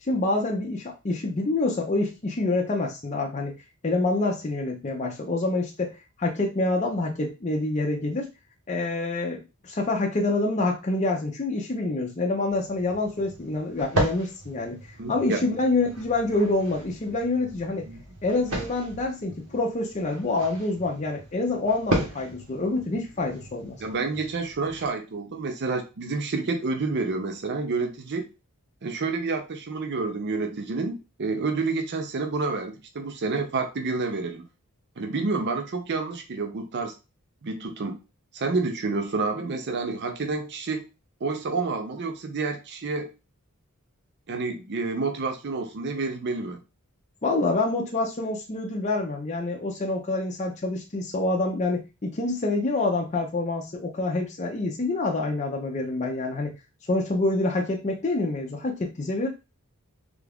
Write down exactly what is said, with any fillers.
Şimdi bazen bir iş, işi bilmiyorsan o iş, işi yönetemezsin de abi. Hani elemanlar seni yönetmeye başlar. O zaman işte hak etmeyen adam da hak etmediği yere gelir. Ee, bu sefer hak eden adamın da hakkını gelsin. Çünkü işi bilmiyorsun. Elemanlar sana yalan söylesin inanır, ya, inanırsın yani. Ama işi bilen yönetici bence öyle olmaz. İşi bilen yönetici hani en azından dersin ki profesyonel, bu alanda uzman. Yani en azından o anlamda faydası olur. Öbür türlü hiçbir faydası olmaz. Ya ben geçen şuna şahit oldum. Mesela bizim şirket ödül veriyor mesela. Yönetici şöyle bir yaklaşımını gördüm yöneticinin. E, ödülü geçen sene buna verdik. İşte bu sene farklı birine verelim. Hani bilmiyorum, bana çok yanlış geliyor bu tarz bir tutum. Sen ne düşünüyorsun abi? Mesela hani hak eden kişi oysa o mu almalı, yoksa diğer kişiye yani e, motivasyon olsun diye verilmeli mi? Vallahi ben motivasyon olsun diye ödül vermem. Yani o sene o kadar insan çalıştıysa o adam, yani ikinci sene yine o adam performansı o kadar hepsinden iyiyse yine da aynı adama veririm ben yani. Hani sonuçta bu ödülü hak etmek değil mi mevzu? Hak ettiyse bir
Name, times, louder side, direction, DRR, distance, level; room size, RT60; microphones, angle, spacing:
voice 1, 0.1-3.6 3.8-8.3 8.7-17.9 18.2-23.8 47.2-56.5 56.9-59.3, left 2 dB, 30° left, 0 dB, 0.5 m, -27 dB
sound 1, 12.5-24.9, right 1 dB, 80° right, 1.2 m, -35 dB
voice 2, 15.0-15.5 17.8-18.0 23.8-28.3 28.8-34.5 35.0-36.9 37.4-38.0 38.3-40.8 41.2-43.1 44.3-46.6, right 3 dB, 50° right, 6 dB, 0.5 m, -29 dB
3.4 x 2.4 x 3.4 m, 0.27 s
head